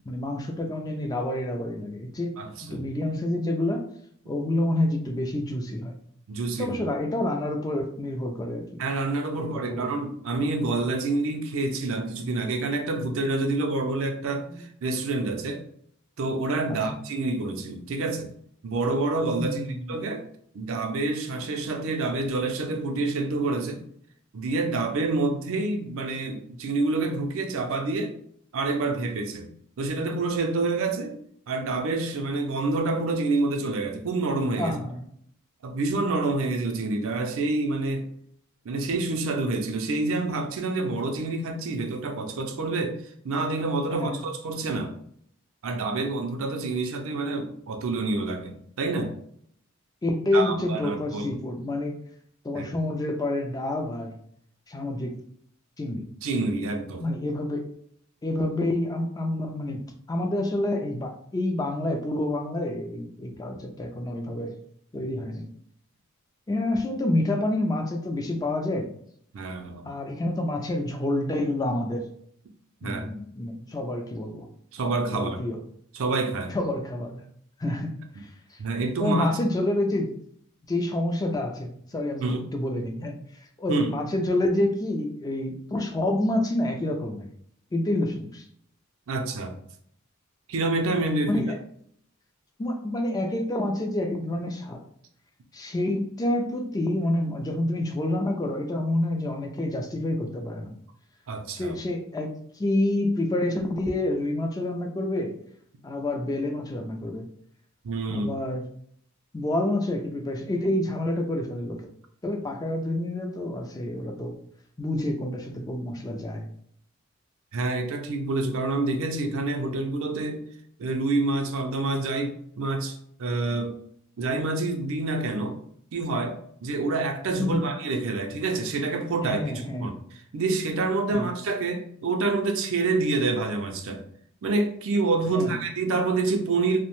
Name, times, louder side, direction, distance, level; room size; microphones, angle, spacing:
voice 1, 0.1-2.4 2.7-3.8 4.3-6.0 6.6-8.8 9.4-9.9 14.5-14.7 16.7-17.0 19.4-20.0 34.6-35.1 43.9-44.2 50.0-52.0 52.4-54.1 54.7-55.2 55.8-56.1 57.0-57.7 58.2-59.8 60.1-64.6 64.9-65.5 66.5-68.9 69.8-72.1 72.8-74.5 75.1-75.6 76.5-77.2 77.6-78.6 79.0-80.1 80.7-83.2 83.6-87.3 87.7-88.4 91.3-91.6 92.6-94.8 95.5-100.7 101.6-105.3 105.8-107.3 108.1-108.7 109.3-111.9 112.2-114.4 114.8-116.5 127.4-127.7 129.2-130.0 131.1-131.3 135.3-135.6, left 1 dB, 15° left, 0.3 m, -28 dB
voice 2, 2.4-2.8 6.3-6.8 8.8-15.6 16.2-18.3 18.6-19.6 19.9-20.2 20.5-23.8 24.3-28.1 28.5-29.5 29.8-31.1 31.5-34.7 35.6-38.0 38.7-43.0 43.2-44.9 45.6-49.1 50.3-51.3 52.5-52.7 56.2-57.0 69.3-69.9 72.8-73.1 74.7-75.4 75.9-76.6 78.6-79.3 82.2-82.4 83.7-83.9 89.1-89.5 90.5-91.4 101.3-101.7 107.8-108.3 117.5-120.4 120.8-123.7 124.2-125.6 125.9-130.0 130.3-134.0 134.4-136.8, right 3 dB, 65° right, 0.4 m, -27 dB
2.7 x 2.1 x 2.9 m
head